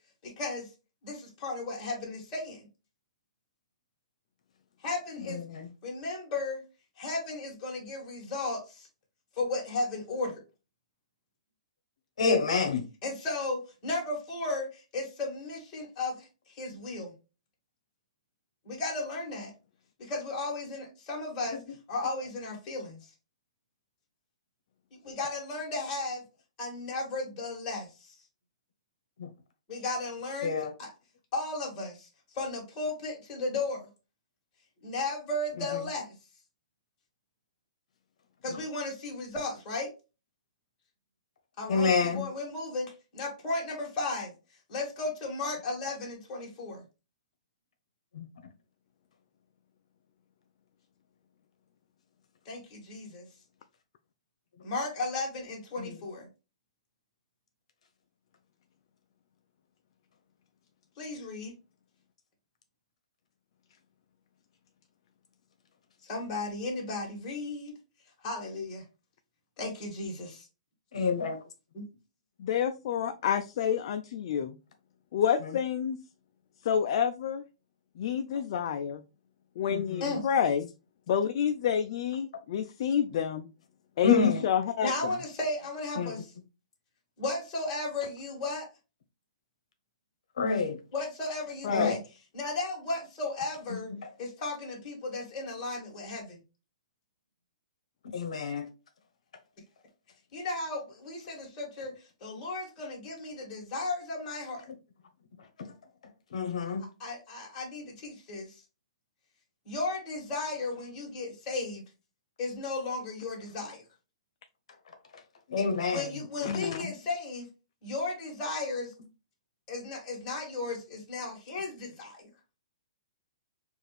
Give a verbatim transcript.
because this is part of what heaven is saying. Heaven is, mm-hmm. remember, heaven is going to give results for what heaven ordered. Amen. And so, number four is submission of his will. We got to learn that because we're always in, some of us are always in our feelings. We got to learn to have a nevertheless. We got to learn, yeah. all of us, from the pulpit to the door. Nevertheless. Because we want to see results, right? All right, Amen. We're, we're moving. Now, point number five. Let's go to Mark eleven and twenty-four. Thank you, Jesus. Mark eleven and twenty-four. Please read. Somebody, anybody, read. Hallelujah. Thank you, Jesus. Amen. Therefore I say unto you, what mm-hmm. things soever ye desire, when ye mm-hmm. pray, believe that ye receive them, and mm-hmm. ye shall have now, them. Now I want to say, I want to help mm-hmm. us. Whatsoever you what? Pray. Whatsoever you pray. pray. Now that whatsoever is talking to people that's in alignment with heaven. Amen. You know how we say in the scripture, the Lord's going to give me the desires of my heart. Mm-hmm. I, I, I need to teach this. Your desire when you get saved is no longer your desire. Amen. When you when mm-hmm. we get saved, your desires is not is not yours, it's now his desire.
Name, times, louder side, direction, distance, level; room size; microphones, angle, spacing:
voice 1, 0.2-0.7 1.0-2.7 4.8-5.4 5.8-6.6 7.0-8.9 9.4-10.4 13.0-16.3 16.6-17.1 18.7-19.5 20.0-21.6 21.9-23.0 25.0-26.2 26.6-28.1 29.7-30.9 31.3-32.1 32.3-33.9 34.8-36.1 38.4-39.9 41.6-44.3 44.7-46.8 52.5-53.3 54.6-56.3 61.0-61.5 66.0-67.7 68.2-68.8 69.6-70.5 71.7-71.8 80.0-80.2 84.8-86.3 87.2-88.7 90.9-92.0 92.3-93.9 94.2-96.4 100.3-101.9 102.2-104.6 107.0-108.6 109.7-111.8 112.4-113.8 115.9-117.5 117.8-118.9 119.7-122.2, left 2 dB, 25° left, 1.7 m, -35 dB
voice 2, 12.2-12.8 29.2-29.3 30.4-30.7 41.7-42.3 48.1-48.3 55.8-55.9 70.9-71.4 79.7-80.0 84.0-84.4 86.0-86.1 90.4-90.8 91.7-92.0 98.1-98.7 106.3-106.8 115.5-116.0, left 5 dB, 70° left, 0.9 m, -27 dB
voice 3, 72.4-74.5 75.1-76.0 76.6-77.4 78.0-79.0 79.6-80.7 81.1-83.5 84.0-85.2 91.6-91.9 116.4-116.9, left 8 dB, 45° left, 0.4 m, -29 dB
4.6 x 2.5 x 3.2 m
hypercardioid pair, 165°, 4 cm